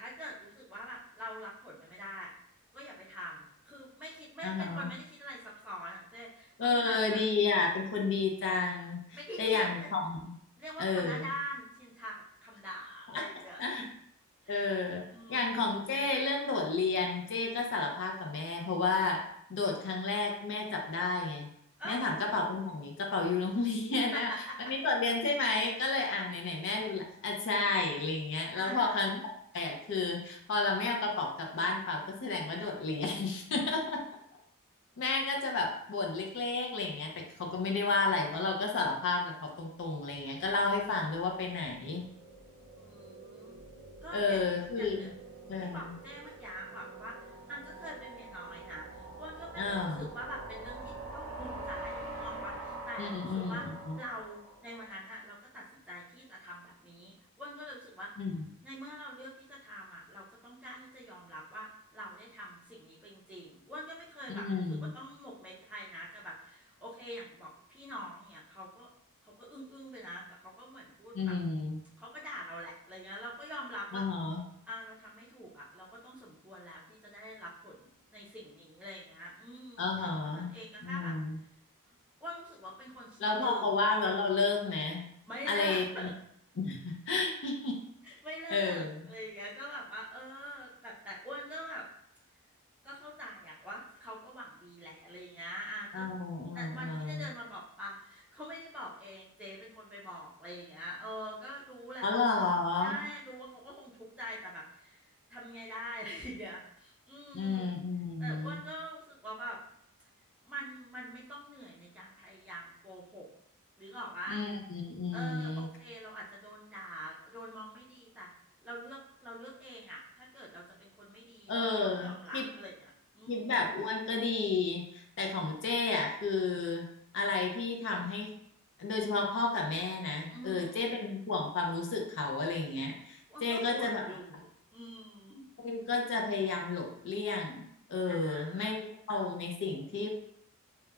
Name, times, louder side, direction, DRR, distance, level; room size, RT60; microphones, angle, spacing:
voice 1, 0.0-2.3 2.7-7.2 9.1-9.9 10.6-13.9 14.4-14.7 15.1-15.6 21.8-22.1 24.1-24.7 28.5-29.1 42.8-43.6 44.0-44.5 44.8-45.1 45.6-53.7 53.9-58.1 58.6-68.9 69.2-71.4 72.0-74.0 74.7-81.1 82.2-83.8 85.3-86.1 88.2-91.9 92.8-96.1 96.5-102.2 102.8-107.8 108.2-109.6 110.4-113.3 113.8-114.4 115.1-118.3 118.6-123.5 130.3-130.9 133.3-135.5 138.1-138.7, equal, 5° right, -5 dB, 0.5 m, -45 dB
voice 2, 4.4-4.9 6.6-10.3 10.8-11.3 13.1-13.2 13.6-13.8 14.5-15.0 15.3-19.2 19.5-21.5 21.8-24.3 24.7-29.2 29.5-34.0 35.0-37.1 37.4-42.1 44.1-45.1 45.5-45.9 49.6-50.1 53.0-54.0 58.2-58.3 64.3-64.9 71.1-71.8 73.9-74.4 79.8-80.5 80.8-81.4 83.2-85.1 85.5-86.1 86.6-87.8 88.5-89.0 95.9-97.2 102.0-103.0 107.3-108.6 114.3-115.7 121.5-122.4 123.3-126.8 127.1-128.3 128.8-134.0 135.6-140.1, left 4 dB, 55° left, 1 dB, 0.4 m, -32 dB
sound 1, 40.1-55.0, right 2 dB, 60° right, 0.5 m, -46 dB
2.9 x 2.2 x 2.3 m, 0.69 s
head